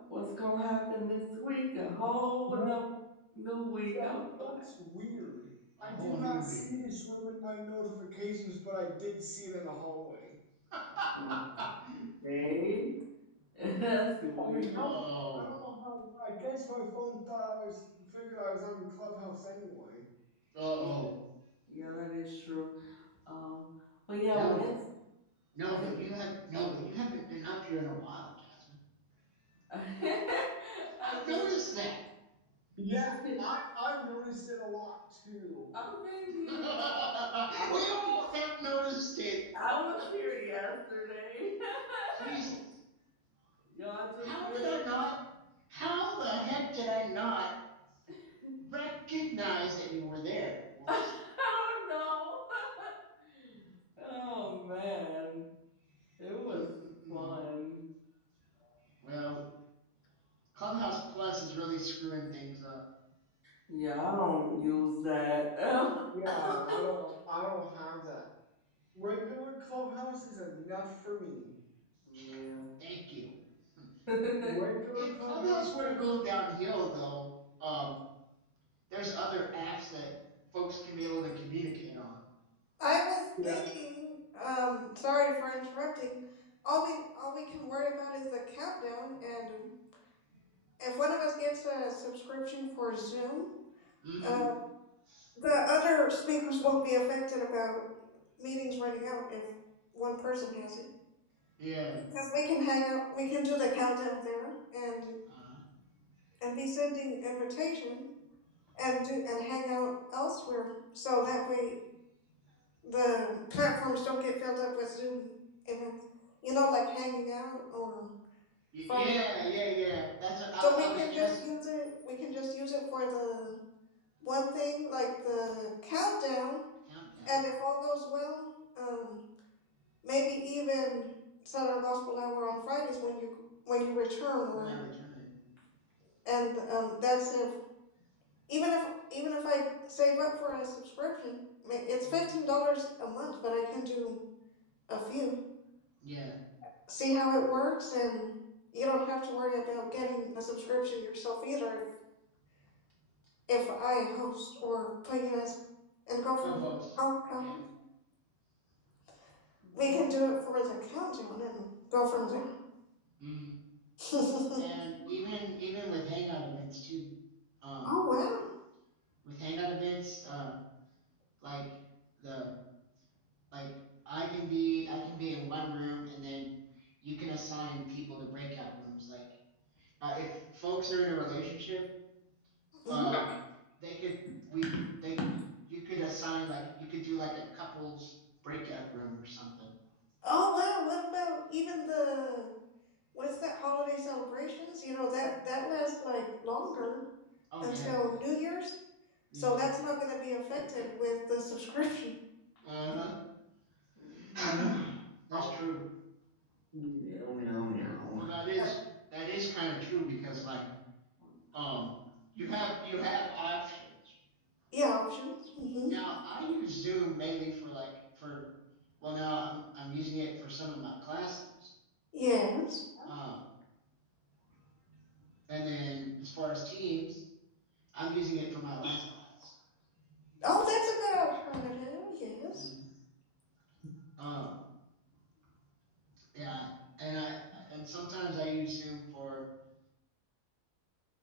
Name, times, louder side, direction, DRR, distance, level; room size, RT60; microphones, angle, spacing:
voice 1, 0.1-2.8 3.3-4.2 11.1-11.3 12.2-12.9 13.5-14.6 20.8-20.9 21.7-23.7 24.1-24.7 25.6-25.9 29.7-31.5 33.2-33.3 35.7-36.8 37.5-37.9 39.5-42.6 43.7-44.6 48.1-48.5 50.9-52.9 53.2-55.4 56.2-56.6 57.1-57.8 63.7-66.8 72.1-72.7 74.1-74.5 159.6-159.8 204.0-204.4 211.2-211.3, left 1 dB, 30° left, -10 dB, 0.5 m, -36 dB
voice 2, 2.5-3.0 3.9-5.5 5.8-10.4 14.4-15.0 15.3-20.0 32.8-35.7 66.1-68.2 68.9-71.5 74.4-75.9 83.4-83.6 204.3-204.7 205.3-205.6 206.7-208.3 210.0-210.1 223.0-223.1 228.8-229.0, left 1 dB, 30° right, -9 dB, 0.5 m, -39 dB
voice 3, 5.8-6.7 10.7-12.1 14.7-15.7 20.5-21.1 24.3-24.6 25.5-28.8 31.0-32.0 36.3-39.4 40.0-40.1 42.1-42.7 44.2-45.2 45.7-47.5 48.6-51.1 56.5-57.3 59.0-59.4 60.5-62.8 72.1-72.4 72.8-73.3 73.8-73.9 75.0-77.3 77.6-78.0 78.9-80.1 80.5-82.2 83.6-83.7 94.0-94.4 95.1-95.3 101.6-102.1 105.3-105.6 118.7-121.4 126.9-127.3 134.5-135.3 142.1-142.3 146.0-146.4 156.4-157.0 157.4-157.6 163.2-163.5 164.6-167.1 167.6-167.9 169.2-170.6 171.4-171.7 172.2-172.5 173.5-173.7 174.1-176.5 176.8-179.2 179.8-181.9 182.9-183.3 183.8-184.2 184.5-185.2 185.7-188.1 188.4-189.7 197.5-198.2 199.3-199.6 200.5-200.9 202.6-203.2 204.1-204.9 205.3-205.8 208.2-208.8 209.1-210.6 211.5-211.9 212.3-214.1 215.9-218.4 219.0-221.7 223.1-223.4 225.5-227.2 227.9-229.0 229.4-229.5 232.5-232.9 234.2-234.6 236.3-236.7 237.0-239.4, right 3 dB, 80° right, -4 dB, 1.1 m, -37 dB
voice 4, 82.8-86.1 86.6-89.6 90.8-93.5 94.2-94.5 95.4-97.8 98.4-99.4 99.9-100.9 102.1-105.2 106.4-108.1 108.7-111.7 112.8-115.3 115.7-116.0 116.4-118.1 118.9-119.2 120.6-123.6 124.2-126.6 127.3-128.5 128.8-129.2 130.0-131.1 131.5-133.3 133.7-134.8 136.3-137.5 138.5-141.4 141.6-144.2 144.9-145.4 146.9-148.3 148.7-151.8 153.5-155.5 156.1-157.6 159.2-159.3 159.7-161.6 161.9-162.6 164.0-164.8 165.0-165.1 167.8-168.5 182.8-183.2 190.2-192.5 193.1-197.0 197.6-198.7 199.3-202.1 214.7-215.9 222.1-222.8 230.4-232.7, left 2 dB, 80° left, -2 dB, 1.1 m, -33 dB
2.8 x 2.1 x 2.2 m, 0.87 s
omnidirectional pair, 1.5 m